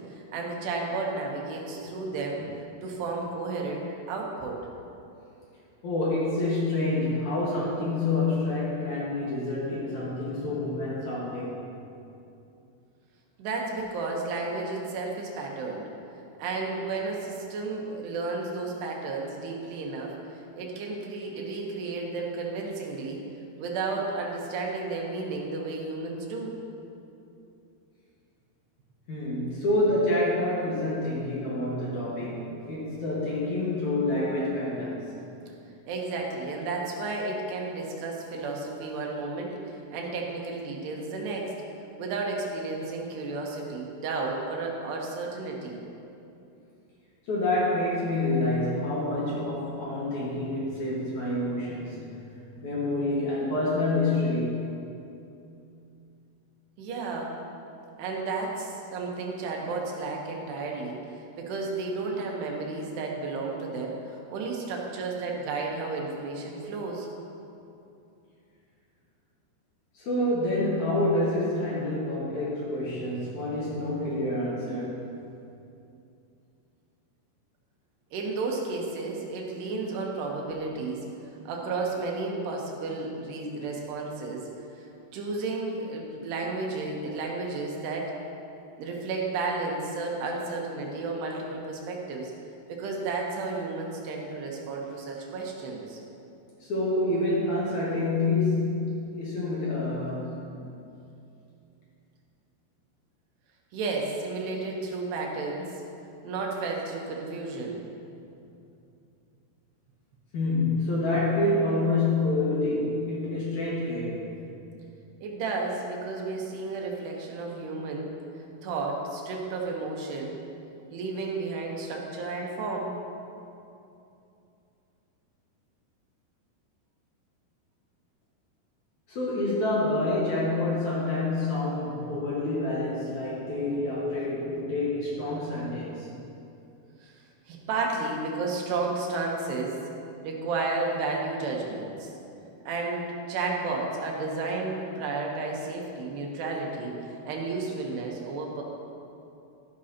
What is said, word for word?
and the chatbot navigates through them to form coherent output. Oh, it's a strange how something so abstract can be result in something so human sounding. That's because language itself is patterned. And when a system learns those patterns deeply enough, it can cre- recreate them convincingly without understanding their meaning the way humans do. Hmm. So the chatbot isn't thinking about the topic; it's the thinking through language patterns. Exactly, and that's why it can discuss philosophy one moment and technical details the next without experiencing curiosity, doubt, or, or certainty. So that makes me realize how much of own thinking it shapes my emotions, memory, and personal history. Yeah, and that's something chatbots lack entirely because they don't have memories that belong to them, only structures that guide how information flows. So then, how does it handle complex questions? One is no clear answer. In those cases, it leans on probabilities across many possible re- responses, choosing uh, language, languages that reflect balance, cer- uncertainty, or multiple perspectives, because that's how humans tend to respond to such questions. So even uncertainties assumed. Uh, Yes, simulated through patterns, not felt through confusion. hmm. So that feel almost poetic in a strange way. It does because we are seeing a reflection of human thought stripped of emotion, leaving behind structure and form. So is the why chatbots sometimes sound overly balanced, like they're afraid to take strong sentence. Partly because strong stances require value judgments, and chatbots are designed to prioritize safety, neutrality, and usefulness over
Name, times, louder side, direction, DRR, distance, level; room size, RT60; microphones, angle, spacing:
voice 1, 0.1-2.4 2.8-4.7 13.4-15.8 16.4-20.1 20.6-23.2 23.6-26.5 35.9-41.5 42.0-45.8 56.8-57.4 58.0-67.1 78.1-81.1 81.5-84.5 84.8-84.9 85.1-88.1 88.8-92.3 92.7-96.0 103.7-105.8 106.2-107.8 115.2-118.1 118.6-120.4 120.9-123.0 137.0-137.2 137.5-139.8 140.2-142.1 142.7-148.6, right 3 dB, 80° right, -1 dB, 3.2 m, -32 dB
voice 2, 5.8-11.6 29.1-35.0 47.3-52.1 52.6-54.8 69.9-75.0 96.6-100.4 110.3-114.3 129.1-136.1, left 2 dB, 55° left, -6 dB, 2.5 m, -27 dB
12.0 x 11.5 x 2.9 m, 2.7 s
omnidirectional pair, 4.8 m